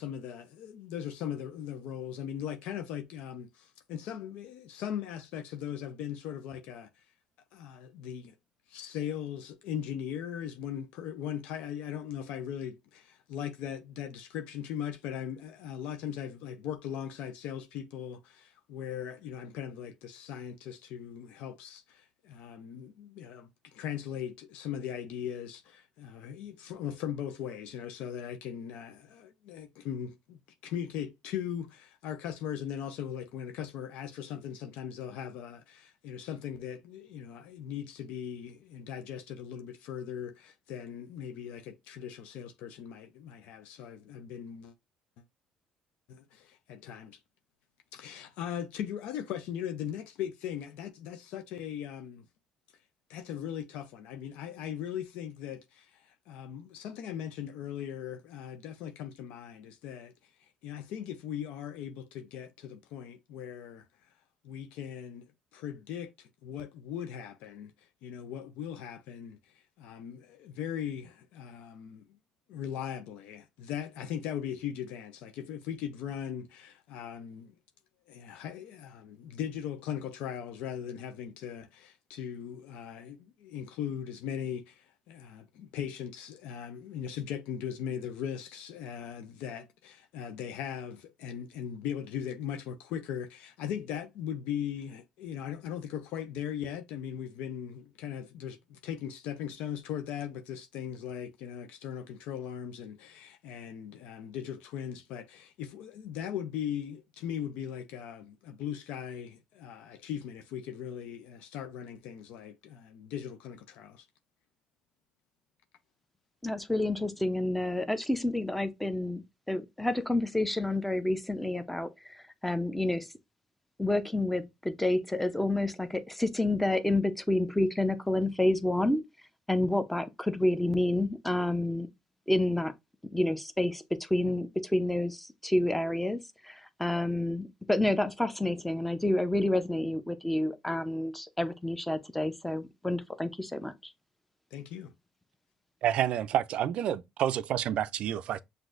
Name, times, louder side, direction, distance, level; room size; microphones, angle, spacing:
voice 1, 0.0-7.0 7.5-8.3 8.7-44.7 46.1-47.2 47.9-52.3 53.1-63.9 64.4-65.3 65.5-72.2 72.5-77.5 78.1-114.1 144.5-144.9, left 9 dB, 80° left, 0.5 m, -39 dB
voice 2, 116.4-123.1 123.8-129.0 129.5-131.9 132.3-132.7 133.1-143.9, left 1 dB, 5° left, 0.6 m, -29 dB
voice 3, 145.8-148.4, right 10 dB, 60° right, 0.3 m, -29 dB
6.0 x 2.6 x 2.5 m
cardioid pair, 105°, 2 cm